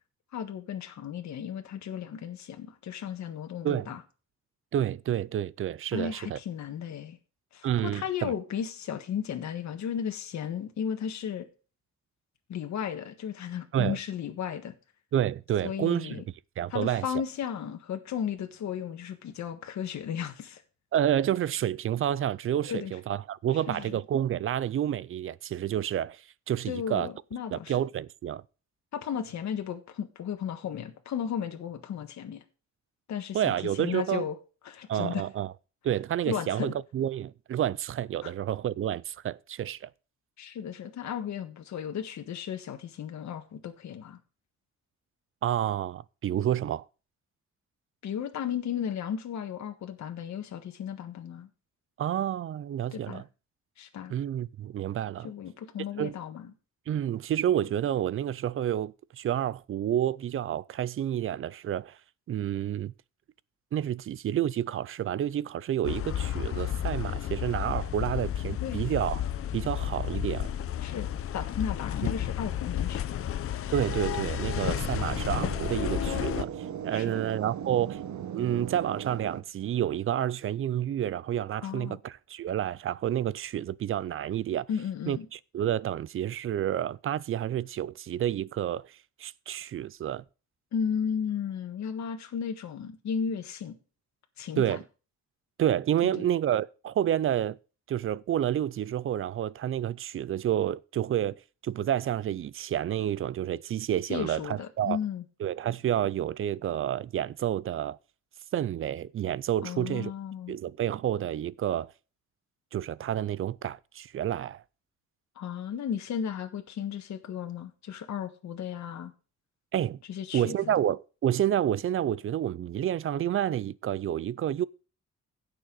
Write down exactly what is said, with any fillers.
跨度更长一点，因为它只有两根弦嘛，就上下挪动更对大。对对对对，是的，哎，是的。还挺难的哎。不过它嗯，对，也有比小提琴简单的地方，就是那个弦，因为它是里外的，就是它的弓对是里外的，对对，所公式以里弦它的方和外弦。向和重力的作用就是比较科学的样子。呃，就是水平方向，只有对对，水平方向。如何把这个是是是，弓给拉的优美一点，其实就是就是一个就东西的标那倒是，准性。它碰到前面就不碰，不会碰到后面，碰到后面就不会碰到前面。但是对啊，有的小提琴时候，它就真的 嗯嗯嗯，对，它那个弦会更乱蹭。多一点，乱蹭，有的时候会乱蹭，确实。是的，是的，它二胡也很不错，有的曲子是小提琴跟二胡都可以拉，啊，比如说什么？比如大名鼎鼎的《梁祝》啊，有二胡的版本，也有小提琴的版本啊，啊，了对吧？解了。是吧？嗯，明白了。就有不同的味其实，道嘛。嗯，其实我觉得我那个时候有学二胡比较开心一点的是，嗯，那是几级？六级考试吧。六级考试有一个曲子《赛马》，其实拿二胡拉的比比对，较比较好一点。是打通纳达，那个是二胡名曲。对对对，那个赛马是二胡的一个曲子。是的，嗯，然后嗯，再往上两级有一个二泉映月，然后要拉出那个哦，感觉来，然后那个曲子比较难一点。嗯嗯嗯，那个曲子的等级是八级还是九级的一个曲曲子？嗯，要拉出那种音乐性、情对感。对，因为对对，那个后边的，就是过了六级之后，然后它那个曲子就就会就不再像是以前那一种就是机械性的，它需艺术的，要嗯，对它需要有这个演奏的氛围，演奏出这种哦曲子背后的一个就是它的那种感觉来。啊，那你现在还会听这些歌吗？就是二胡的呀，哎，这些我现在曲子。我我现在我现在我觉得我迷恋上另外的一个有一个又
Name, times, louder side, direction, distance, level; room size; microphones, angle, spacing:
voice 1, 0.3-4.0 5.9-7.2 7.5-11.5 12.5-14.7 15.6-16.2 16.7-20.6 22.7-22.9 23.7-24.0 26.7-27.8 28.9-32.4 33.1-34.4 34.6-35.2 36.3-36.7 38.2-38.3 40.4-44.2 48.0-51.5 52.9-53.2 53.8-54.1 55.2-56.5 68.6-68.8 70.8-71.1 71.3-73.2 76.9-77.2 81.6-82.0 84.7-85.3 90.7-93.7 94.4-94.8 96.2-96.3 104.1-105.2 109.6-110.6 115.3-119.1 120.1-120.8, left 8 dB, 65° left, 1.6 m, -34 dB
voice 2, 4.7-6.4 7.6-8.3 13.7-14.0 15.1-16.2 16.6-17.1 20.9-27.1 27.5-28.4 33.3-34.3 34.9-35.5 35.8-39.9 45.4-46.9 52.0-53.2 54.1-55.3 56.0-56.2 56.9-62.0 62.3-62.9 63.7-69.2 69.5-70.5 72.0-72.1 73.7-78.0 78.3-84.7 85.1-90.2 94.6-94.8 95.6-97.6 97.9-101.4 101.6-105.0 105.4-108.0 108.5-110.1 110.5-111.9 112.7-114.6 119.7-120.0 120.3-124.6, right 11 dB, 45° right, 0.4 m, -29 dB
sound 1, 65.8-76.4, left 10 dB, 50° left, 0.6 m, -32 dB
sound 2, 73.8-79.4, right 9 dB, 70° right, 1.0 m, -38 dB
16.0 x 6.7 x 4.0 m
wide cardioid pair, 160°, 30 cm